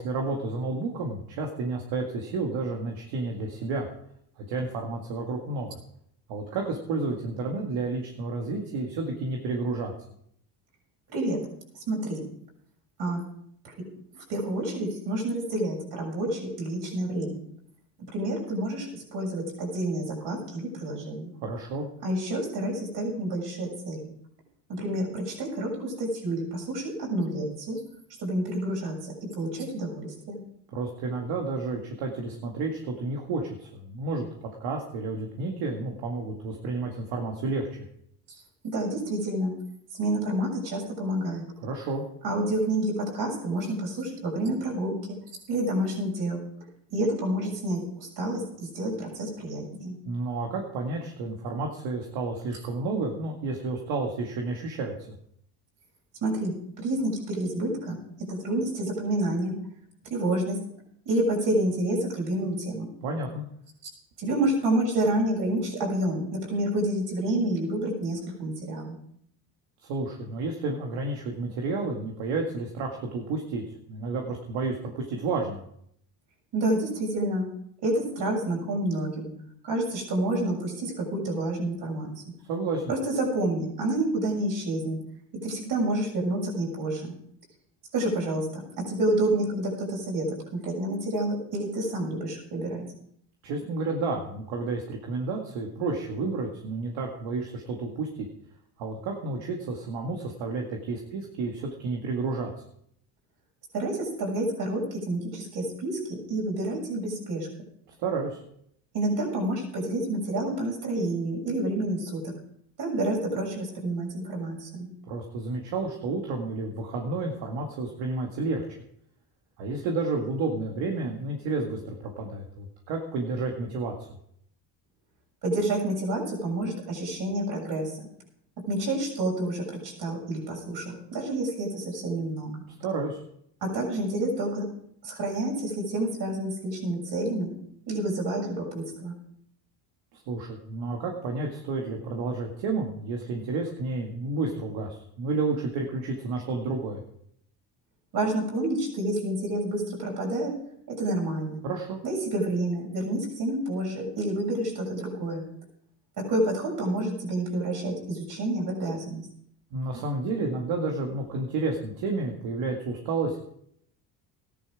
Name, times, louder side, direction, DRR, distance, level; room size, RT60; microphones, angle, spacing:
voice 1, 0.0-3.9 4.4-5.7 6.3-9.9 21.4-21.9 30.7-34.3 34.6-37.7 41.6-42.0 50.1-55.1 63.0-63.5 69.8-73.6 73.9-75.6 82.5-82.9 93.4-98.3 98.8-102.5 108.0-108.4 115.1-118.6 119.6-123.9 132.8-133.2 140.1-147.0 151.6-152.0 159.7-163.4, right 3 dB, 80° right, 1 dB, 2.1 m, -31 dB
voice 2, 11.1-11.4 11.7-12.3 13.0-13.2 13.6-13.9 14.3-17.4 18.0-21.3 22.0-24.1 24.7-27.8 28.2-30.4 38.6-39.5 39.9-41.4 42.2-45.2 45.5-46.4 46.9-50.0 56.2-59.6 60.0-60.6 61.0-62.9 64.2-68.9 76.5-77.5 77.8-79.3 79.6-82.1 82.9-85.0 85.3-87.2 87.9-92.9 103.7-107.5 108.9-112.3 112.8-114.9 125.4-128.1 128.6-132.6 133.6-134.7 135.0-137.5 137.9-139.1 148.1-150.5 150.9-151.6 152.0-155.5 156.2-159.2, right 1 dB, 60° right, -1 dB, 6.8 m, -29 dB
14.0 x 11.0 x 4.9 m, 0.70 s
supercardioid pair, 85°, 45 cm